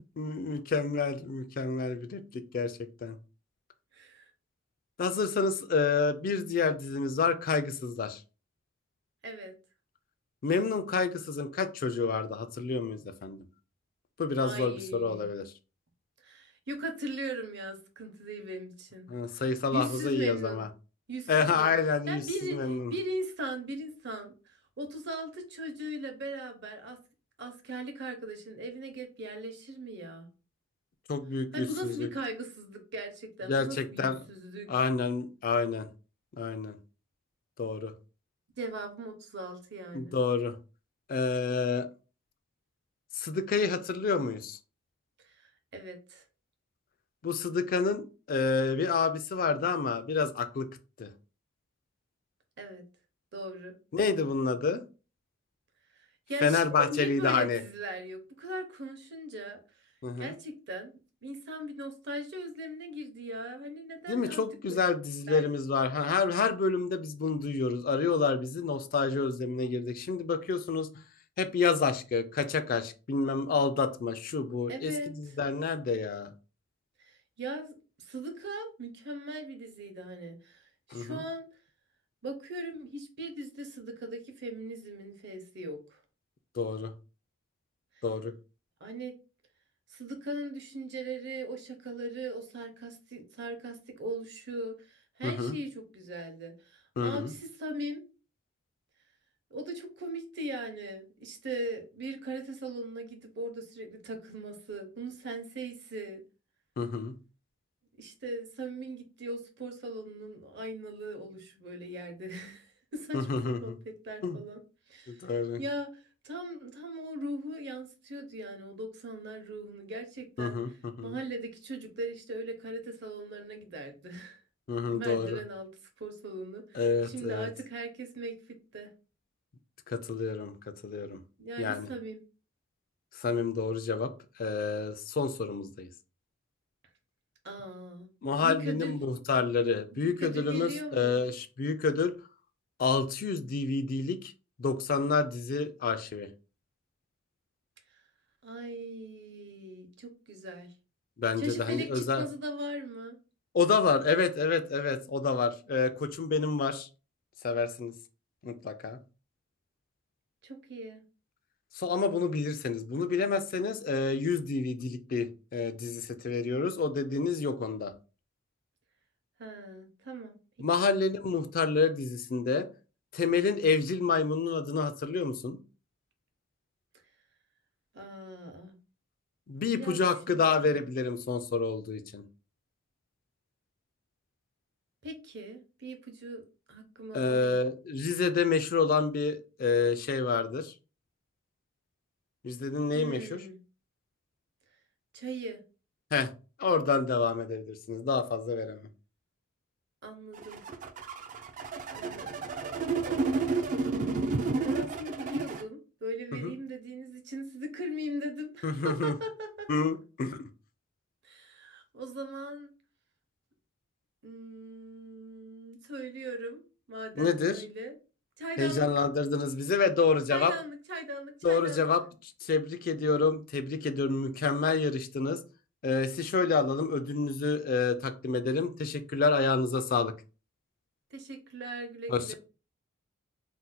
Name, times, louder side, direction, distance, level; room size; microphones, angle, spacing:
voice 1, 0.0-3.2 5.0-8.2 10.4-13.4 14.2-15.4 19.1-20.7 21.3-22.9 31.1-32.1 33.5-34.2 34.7-35.9 36.4-36.8 37.6-37.9 39.9-40.5 41.1-41.9 43.1-44.6 47.2-50.7 51.0-51.1 53.9-54.8 56.4-57.6 60.0-60.3 64.1-71.0 71.4-76.3 80.9-81.2 86.6-86.9 88.0-88.3 95.2-95.6 97.0-97.3 106.8-107.2 113.1-113.8 114.2-114.4 115.1-115.6 120.4-121.2 124.7-125.4 126.7-127.5 129.9-131.2 131.6-131.9 133.2-134.1 134.4-135.9 138.2-142.1 142.8-144.3 144.6-146.3 151.2-152.2 153.5-156.9 157.4-157.9 158.4-159.0 161.8-167.9 170.6-172.7 173.1-175.6 179.5-182.2 187.1-190.7 192.4-193.4 196.1-196.3 196.6-198.9 206.3-206.5 208.6-209.1 209.7-210.4 217.2-217.6 218.6-220.5 221.4-225.4 225.8-230.1 232.1-232.3, left 4 dB, 45° left, 0.3 m, -29 dB
voice 2, 3.9-4.3 9.2-9.5 14.4-15.2 16.2-19.4 19.7-20.6 21.1-21.7 22.1-24.3 24.8-27.0 27.4-30.3 31.5-34.7 38.6-40.1 45.7-46.2 52.6-52.8 53.3-53.7 56.3-59.6 60.2-64.4 64.7-64.8 65.3-65.6 74.7-75.4 77.1-81.5 82.2-85.8 88.0-88.1 88.8-89.1 89.9-98.0 99.5-106.2 108.0-113.2 113.5-114.6 114.9-115.3 115.6-120.6 121.0-124.4 124.9-125.7 126.0-128.9 131.4-132.2 137.4-138.1 138.4-139.0 139.9-141.2 148.4-150.7 151.4-153.2 160.4-161.0 169.4-170.3 177.9-178.8 179.7-180.0 180.3-180.9 185.0-186.4 186.7-187.6 192.9-193.6 195.1-195.6 200.0-200.6 201.9-202.4 204.6-209.7 211.2-212.7 214.2-216.6 216.9-218.0 218.4-219.0 220.3-221.9 231.1-232.3, right 1 dB, 60° right, 0.8 m, -39 dB
sound 1, 200.4-205.6, right 4 dB, 40° right, 0.3 m, -31 dB
2.6 x 2.1 x 4.0 m
head